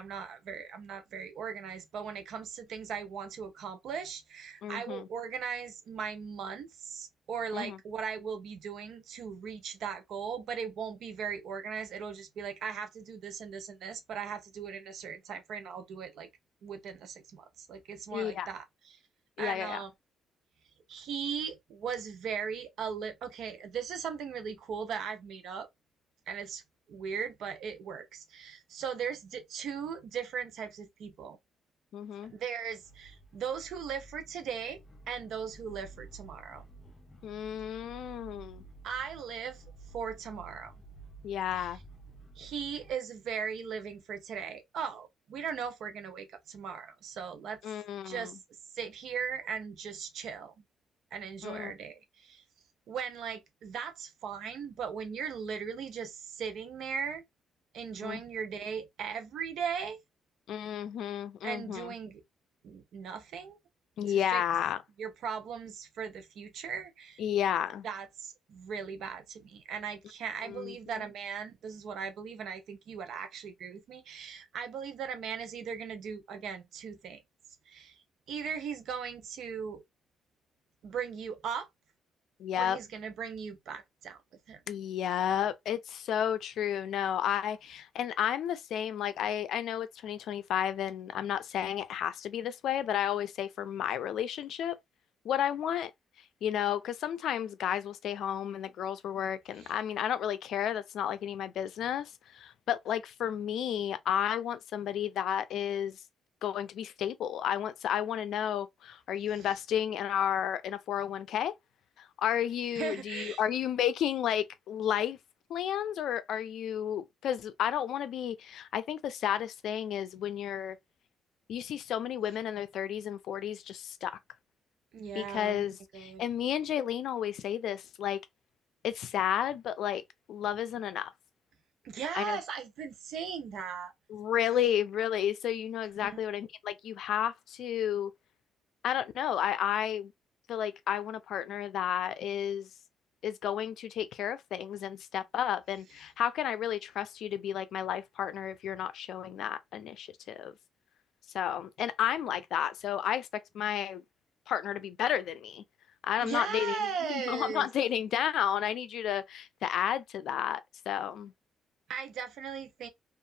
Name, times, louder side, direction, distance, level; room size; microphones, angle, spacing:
voice 1, 0.0-16.3 16.6-19.0 19.4-19.9 20.9-25.7 26.3-26.6 26.9-31.4 32.2-34.8 35.1-36.6 38.8-40.7 41.5-41.8 42.4-47.6 48.0-48.4 48.7-50.5 51.1-52.4 52.9-57.2 57.7-60.0 61.4-62.2 62.6-63.6 64.1-64.4 65.0-67.2 67.8-77.2 77.7-79.8 80.8-81.7 82.6-84.2 84.5-84.6 85.3-85.4 99.6-99.7 109.3-109.5 112.8-113.4 124.9-125.7 125.9-126.2 131.8-133.9 136.0-136.2 156.2-157.7 161.9-162.9, right 7 dB, 75° right, 0.6 m, -38 dB
voice 2, 4.6-5.1 7.5-7.8 18.1-18.5 19.4-19.8 31.9-32.3 37.2-38.6 41.2-41.8 47.6-48.3 51.4-51.7 58.0-58.2 60.5-61.9 64.0-64.8 67.2-67.9 70.5-70.7 82.4-82.8 84.7-94.8 95.2-95.9 96.4-106.0 106.4-111.5 112.0-115.2 115.5-120.8 121.5-124.2 125.1-128.2 128.8-130.0 130.3-131.1 132.1-132.4 134.1-138.1 138.8-140.1 140.5-142.7 143.2-150.5 151.3-153.3 153.5-154.0 154.5-155.6 156.0-160.6 160.9-161.3, left 10 dB, 75° left, 0.4 m, -32 dB
sound 1, 32.7-42.9, right 3 dB, 25° left, 0.8 m, -52 dB
2.7 x 2.4 x 2.6 m
cardioid pair, 90°, 0 cm